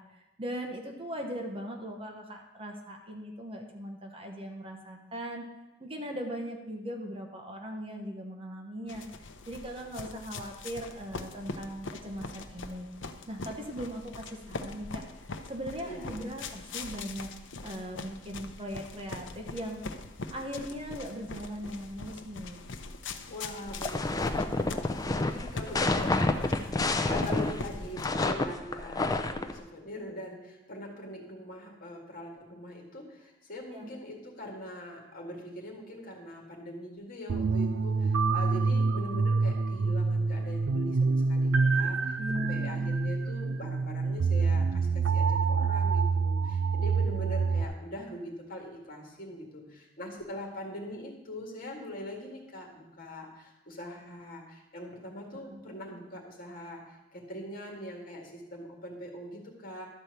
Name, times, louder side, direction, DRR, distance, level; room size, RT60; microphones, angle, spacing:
voice 1, 0.4-5.5 5.8-9.0 9.5-12.9 13.3-15.0 15.5-17.3 17.6-19.8 20.3-22.6 33.7-33.9 42.2-42.9 55.5-55.6, equal, 30° right, 2 dB, 1.0 m, -39 dB
sound 1, 8.9-28.1, left 3 dB, 80° left, 0.7 m, -42 dB
voice 2, 15.9-16.4 23.3-59.9, equal, 50° left, 0 dB, 1.9 m, -42 dB
sound 2, 23.7-29.5, left 2 dB, 20° left, 0.5 m, -29 dB
sound 3, 37.3-47.6, right 4 dB, 85° right, 0.4 m, -27 dB
12.0 x 4.4 x 6.7 m, 1.0 s
head